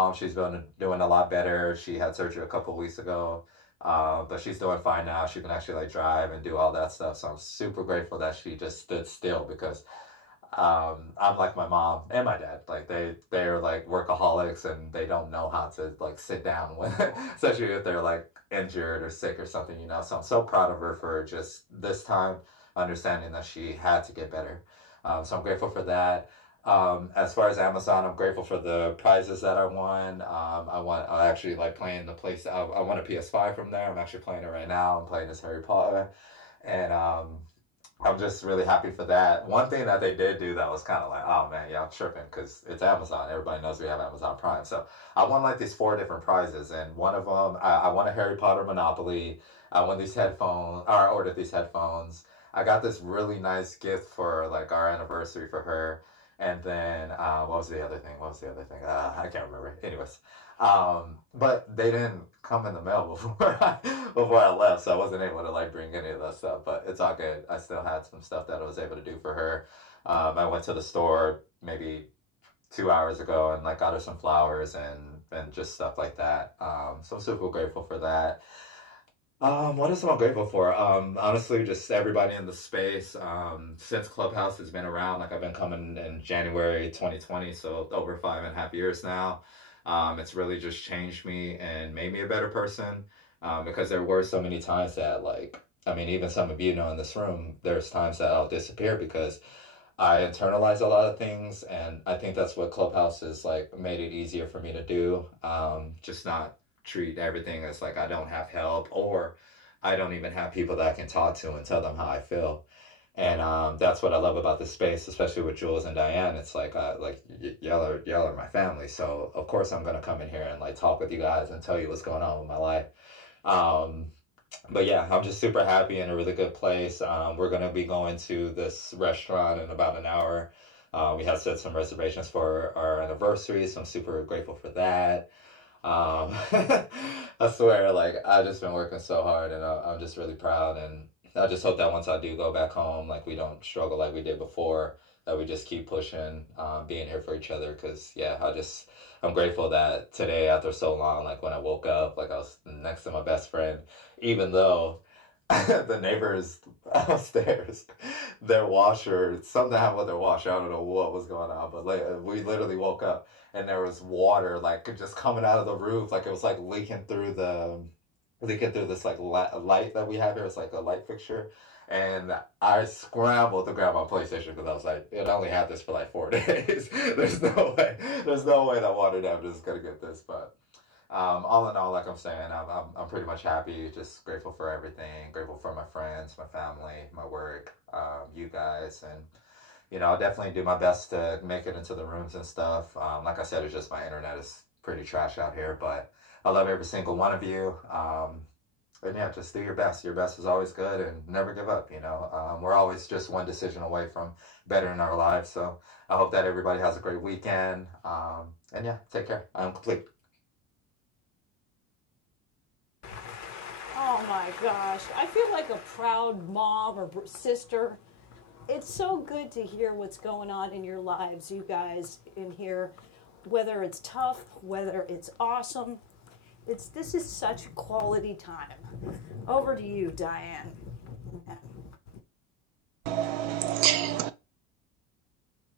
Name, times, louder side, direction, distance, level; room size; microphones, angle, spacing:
voice 1, 0.0-3.4 3.8-10.2 10.5-18.2 18.5-22.4 22.8-26.2 26.6-37.4 38.0-52.2 52.5-56.0 56.4-71.4 71.6-72.0 72.7-79.0 79.4-93.0 93.4-95.5 95.9-106.5 106.8-109.3 109.8-124.1 124.7-141.0 141.3-144.9 145.3-155.2 155.5-156.5 156.8-167.9 168.4-180.5 181.1-187.6 187.9-189.2 189.6-194.6 194.9-196.0 196.3-198.4 199.0-210.0, left 3 dB, 85° left, 1.5 m, -28 dB
voice 2, 213.0-218.0 218.3-222.9 223.4-226.0 226.7-231.9, left 7 dB, 45° left, 1.0 m, -31 dB
voice 3, 233.1-234.3, right 12 dB, 70° right, 0.6 m, -27 dB
3.2 x 2.9 x 3.0 m
hypercardioid pair, 70°, 39 cm